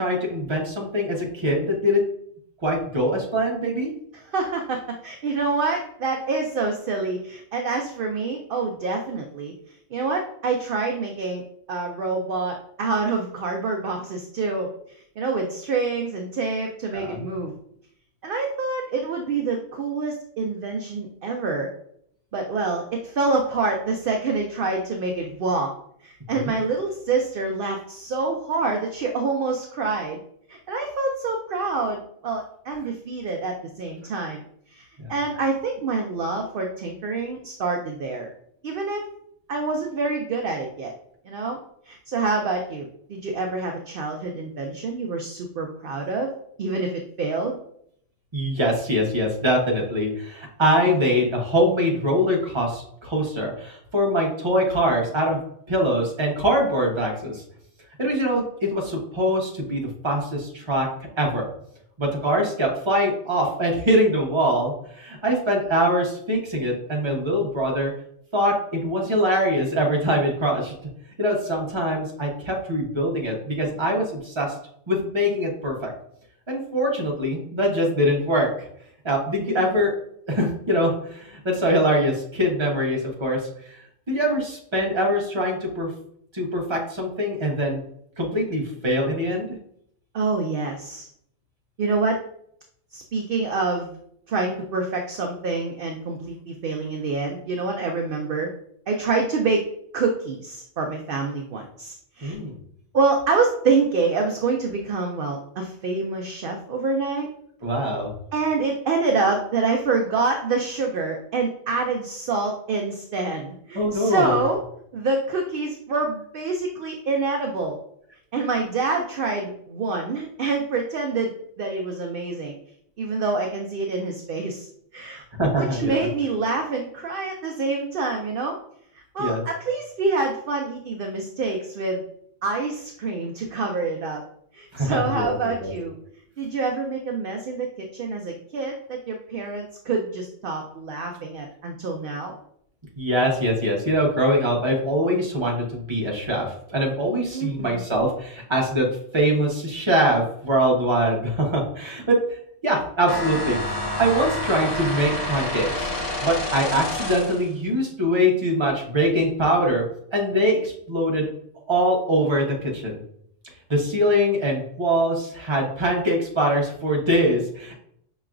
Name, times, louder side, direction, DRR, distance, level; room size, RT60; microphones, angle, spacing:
voice 1, 0.0-2.0 2.6-3.9 16.9-17.3 26.3-26.5 35.0-35.1 48.3-55.4 55.7-57.4 58.0-60.9 61.2-61.5 62.0-67.9 68.3-70.7 71.2-74.5 74.9-75.9 76.5-78.7 79.0-79.9 80.3-83.4 84.1-85.9 86.3-87.8 88.2-89.5 102.2-102.6 107.6-108.1 113.7-114.4 125.4-126.1 129.2-129.4 134.7-135.3 135.6-135.7 143.0-148.9 149.1-152.2 152.6-155.9 156.2-159.8 160.1-161.3 161.7-163.0 163.7-167.8, equal, 25° right, -1 dB, 0.8 m, -23 dB
voice 2, 4.1-9.5 9.9-11.4 11.7-17.5 18.2-21.7 22.3-25.7 26.0-30.2 30.5-34.4 34.7-38.3 38.6-39.0 39.5-40.9 41.3-41.6 41.9-46.3 46.6-47.6 90.1-91.1 91.8-92.2 92.9-93.9 94.3-98.5 98.9-99.6 99.9-102.4 102.9-107.3 108.3-114.6 114.9-117.8 118.3-122.6 123.0-125.2 125.6-128.6 129.1-132.0 132.4-134.2 134.5-136.0 136.4-142.4 147.3-147.8, right 3 dB, 60° right, 3 dB, 0.6 m, -26 dB
sound 1, 153.1-157.5, left 1 dB, 70° left, 1.5 m, -28 dB
5.6 x 3.0 x 2.4 m, 0.69 s
omnidirectional pair, 1.4 m